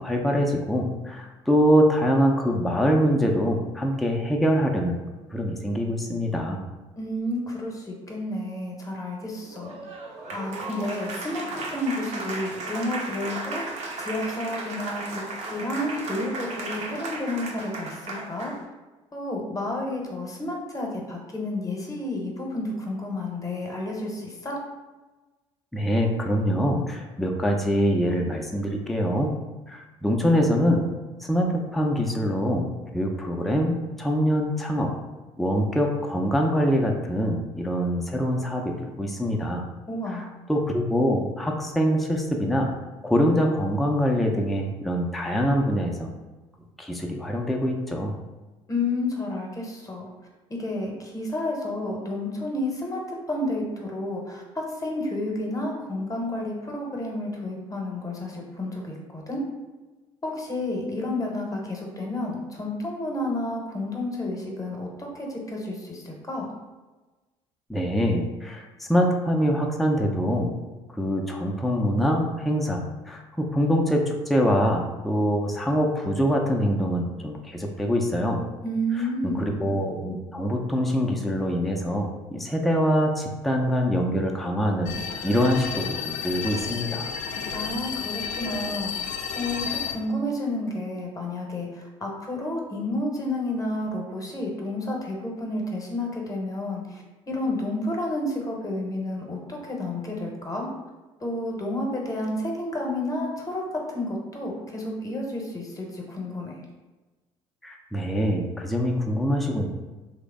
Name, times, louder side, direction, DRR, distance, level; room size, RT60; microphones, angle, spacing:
voice 1, 0.0-5.0 5.3-6.6 25.7-29.3 29.7-30.9 31.2-32.7 32.9-34.9 35.4-39.6 40.1-40.2 40.5-42.7 43.0-46.1 46.8-48.1 67.7-70.5 70.9-78.4 79.2-84.9 85.2-87.1 107.6-109.7, equal, ahead, 0 dB, 0.4 m, -24 dB
voice 2, 7.0-9.7 10.3-11.4 11.7-18.5 19.1-24.6 39.9-40.3 48.7-50.1 50.5-59.4 60.2-66.5 78.6-79.6 87.5-100.7 101.2-106.6, left 1 dB, 20° left, 0 dB, 0.9 m, -31 dB
Applause, 9.5-18.6, right 2 dB, 45° right, 0.6 m, -35 dB
sound 1, 84.9-90.0, left 6 dB, 60° left, 0.4 m, -32 dB
3.1 x 2.1 x 3.6 m, 1.2 s
hypercardioid pair, 55°, 16 cm